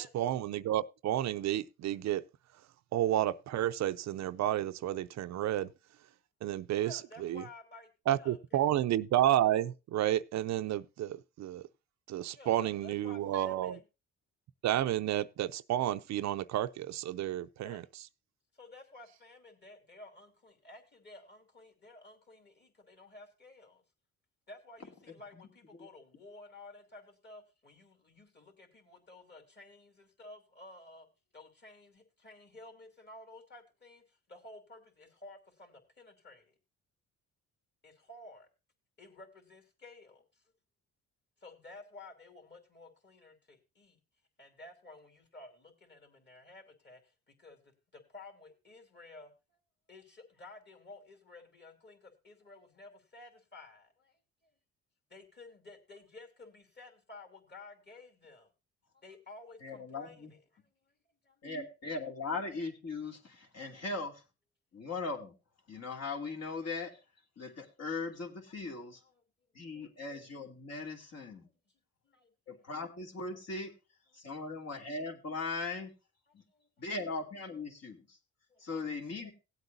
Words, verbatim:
spawn, when they go out spawning, they they get a whole lot of parasites in their body. That's why they turn red. And then basically, yeah, like, after spawning, they die, right? And then the the the, the spawning new uh, salmon that that spawn feed on the carcass of their parents. So that's why salmon that they are unclean. Actually, they're unclean. They're unclean to eat because they don't have scales. That's why you see, like, when people go to war and all that type of stuff, when you used to look at people with those uh, chains and stuff, uh, those chains, chain helmets and all those type of things, the whole purpose is hard for something to penetrate it. It's hard. It represents scales. So that's why they were much more cleaner to eat. And that's why when you start looking at them in their habitat, because the, the problem with Israel is God didn't want Israel to be unclean because Israel was never satisfied. They couldn't. They just couldn't be satisfied with what God gave them. They always they complaining. They had, they had a lot of issues, and health, one of them. You know how we know that? Let the herbs of the fields be as your medicine. The prophets were sick. Some of them were half blind. They had all kinds of issues. So they needed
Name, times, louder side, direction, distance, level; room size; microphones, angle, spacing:
voice 1, 0.0-2.2 2.9-5.7 6.4-7.4 8.1-11.7 12.1-13.8 14.6-17.8, right 12 dB, 65° right, 0.5 m, -31 dB
voice 2, 6.8-8.7 12.3-13.8 17.6-17.8 18.5-23.8 24.5-31.1 31.3-36.5 37.8-38.5 39.0-40.5 41.4-44.0 44.4-49.3 49.9-54.5 55.1-58.5 58.9-60.9 61.2-61.5 68.5-68.6 68.8-69.2 69.7-69.9 71.4-71.5 72.0-72.3 76.3-76.7 78.5-78.6, left 2 dB, 35° left, 2.8 m, -53 dB
voice 3, 59.6-60.3 61.4-64.2 64.7-65.3 65.7-66.9 67.4-69.0 69.5-71.5 72.5-73.7 74.1-75.9 76.3-76.4 76.8-78.2 78.6-79.3, left 3 dB, 55° left, 2.7 m, -39 dB
18.0 x 8.1 x 2.7 m
cardioid pair, 90°, 30 cm